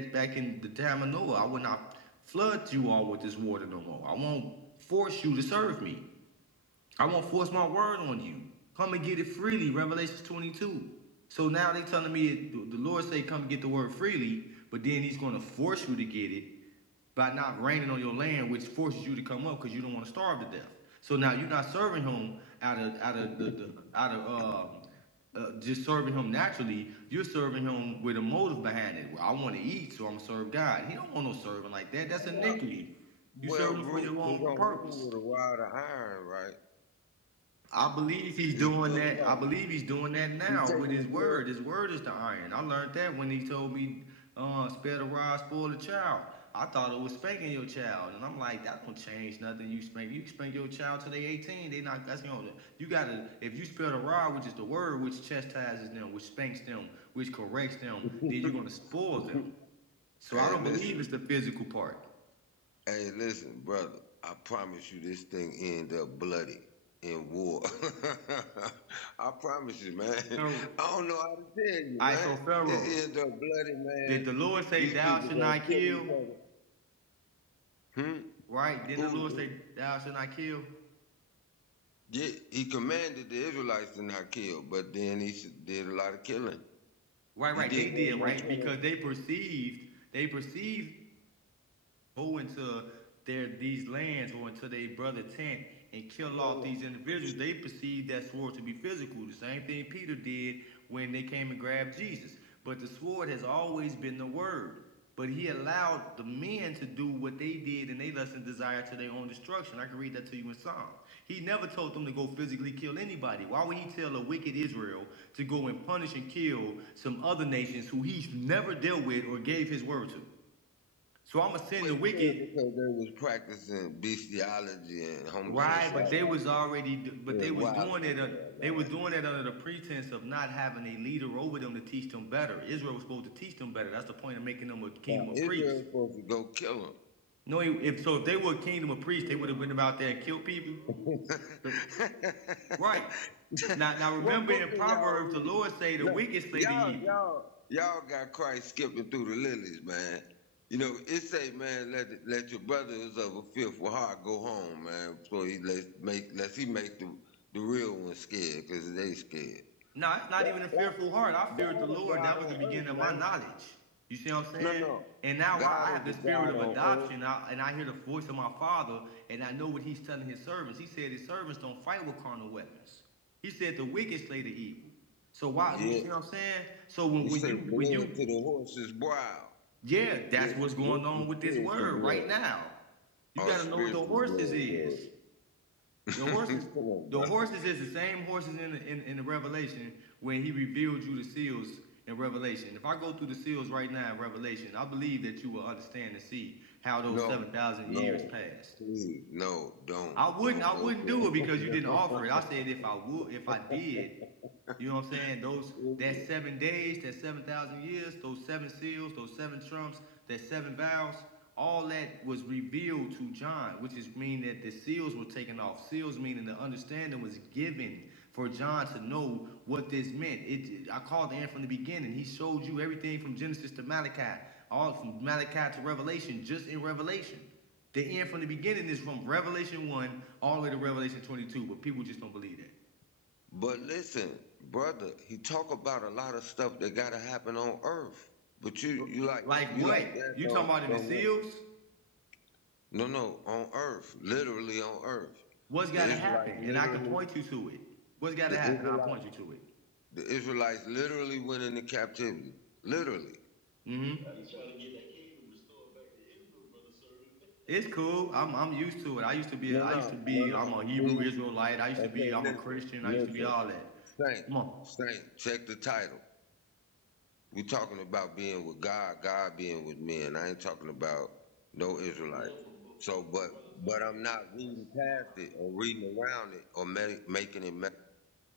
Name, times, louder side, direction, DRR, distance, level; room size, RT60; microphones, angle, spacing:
voice 1, 0.0-4.5 4.9-6.0 7.0-8.5 8.8-10.8 11.3-16.5 17.2-20.7 21.0-23.7 23.9-24.8 25.3-32.8 33.4-34.8 37.7-46.3 46.5-59.4 60.2-62.0 70.4-70.7 72.0-72.9 74.1-76.1 78.5-79.5 79.8-80.7 87.4-89.8 90.1-90.9 92.2-93.0 93.3-95.6 95.9-102.3 102.6-104.7 105.2-120.3 121.3-122.4 125.5-128.3 128.6-135.6 137.5-140.8 141.6-141.8 142.8-143.1 143.8-147.0 159.9-163.7 164.1-164.9 165.2-173.0 173.4-174.9 175.3-178.1 179.8-182.7 183.4-184.9 186.2-186.7 187.1-189.9 190.2-191.8 192.1-198.7 200.2-204.1 204.8-205.7 206.0-210.0 210.3-211.2 211.6-224.4 224.7-227.4 227.9-230.1 230.4-232.7 239.0-239.1 239.5-240.1 240.4-241.6 245.7-247.8 248.2-249.6 253.9-254.2 257.7-263.8 264.5-264.7, right 4 dB, 65° right, 11 dB, 0.7 m, -34 dB
voice 2, 23.2-23.7 32.1-32.6 33.3-36.6 38.5-39.4 40.5-41.4 58.0-58.6 59.2-59.5 60.3-61.0 62.9-66.6 67.0-72.4 72.7-74.2 74.8-76.3 77.9-78.2 79.0-79.5 82.1-86.6 87.5-88.7 96.3-96.7 97.1-97.4 121.8-126.4 127.3-128.9 135.0-136.9 140.9-142.8 143.1-145.6 146.0-146.2 146.5-150.2 150.7-157.2 157.5-159.6 160.4-160.9 161.5-163.2 164.6-165.1 165.5-167.1 175.7-176.1 177.2-179.5 180.4-182.3 183.4-185.1 186.1-187.3 197.1-197.5 197.9-198.3 198.8-202.2 203.2-204.8 205.1-205.3 205.8-206.3 233.5-238.2 238.6-241.3 242.9-245.3 245.9-247.3 248.5-249.2 250.1-252.5 252.8-253.4 259.7-261.3 261.9-263.5 264.2-264.5 265.0-266.2 267.5-271.3 271.7-272.5 273.0-277.9, left 7 dB, 65° left, 17 dB, 0.4 m, -35 dB
voice 3, 38.8-40.1 139.2-141.1 254.1-257.7 272.3-274.2 274.6-275.4, equal, 30° right, 0 dB, 3.7 m, -52 dB
13.5 x 7.8 x 6.7 m, 0.98 s
head